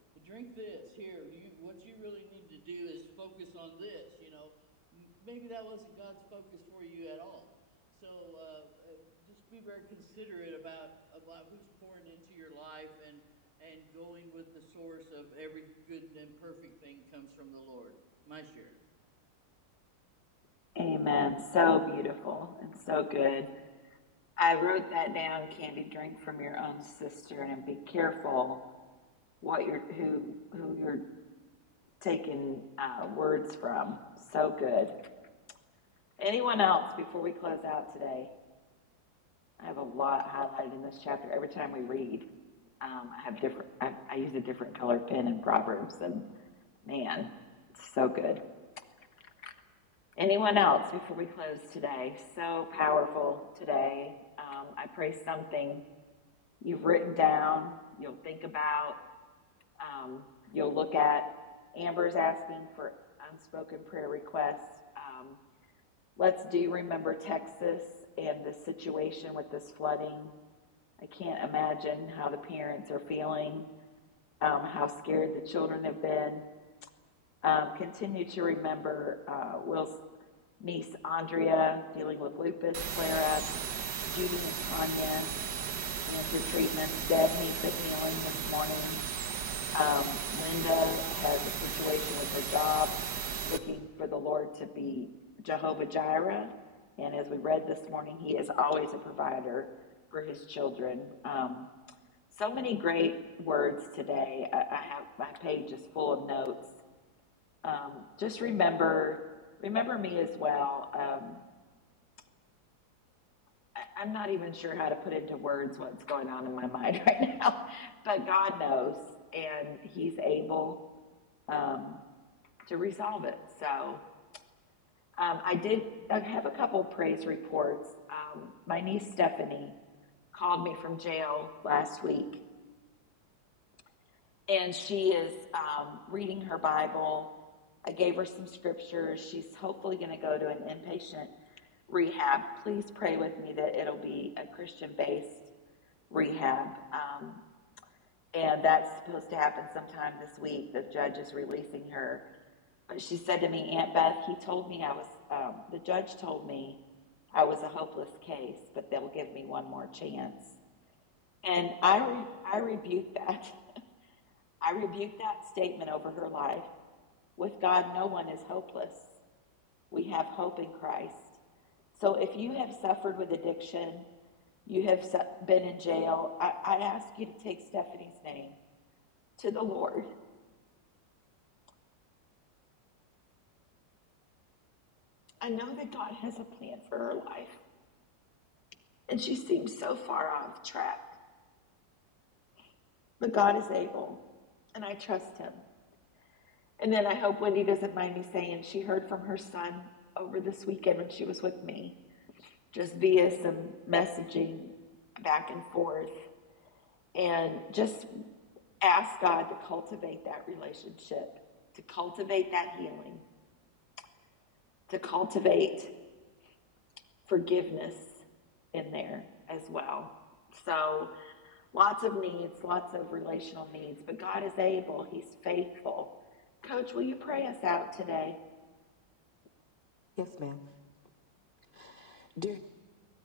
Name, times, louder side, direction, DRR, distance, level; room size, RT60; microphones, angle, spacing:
voice 1, 0.2-4.5 4.9-7.5 8.0-13.2 13.6-18.0 18.3-18.8, right 2 dB, 50° right, 5 dB, 2.5 m, -49 dB
voice 2, 20.8-23.5 24.4-28.6 29.4-31.0 32.0-34.0 34.3-34.9 36.2-38.3 39.6-42.2 42.8-46.2 46.9-47.3 47.8-48.4 49.4-49.5 50.2-55.8 56.6-59.0 59.8-60.2 60.5-61.3 61.7-62.9 63.2-64.6 65.0-65.4 66.2-67.8 68.2-70.3 71.1-73.7 74.4-76.4 77.4-79.9 80.6-83.5 84.1-85.3 86.0-89.0 89.7-93.0 93.5-95.1 95.4-96.5 97.0-99.7 100.1-101.7 102.4-106.6 107.6-109.2 109.6-111.4 113.8-119.0 119.3-120.8 121.5-122.0 122.7-124.0 125.2-127.8 128.1-129.7 130.3-132.3 134.5-137.3 137.8-141.3 141.9-145.3 146.1-147.3 148.3-152.2 152.9-156.8 157.3-160.3 161.4-163.6 164.6-166.7 167.4-168.9 169.9-171.1 172.0-174.0 174.7-178.5 179.4-180.1 185.4-187.6 189.1-191.0 193.2-194.2 194.7-195.6 196.8-199.9 200.2-201.9 202.7-204.7 205.2-206.3 207.1-208.2 208.8-211.3 211.9-213.2 214.9-215.9 217.3-218.0 218.7-220.1 220.5-221.3 221.7-226.1 226.6-228.4, left 6 dB, 60° left, 10 dB, 1.7 m, -32 dB
sound 1, 82.7-93.6, right 7 dB, 65° right, 1.8 m, -36 dB
voice 3, 230.2-230.8 231.7-232.6, left 7 dB, 40° left, 9 dB, 0.8 m, -40 dB
23.0 x 20.0 x 9.7 m, 1.3 s
omnidirectional pair, 2.0 m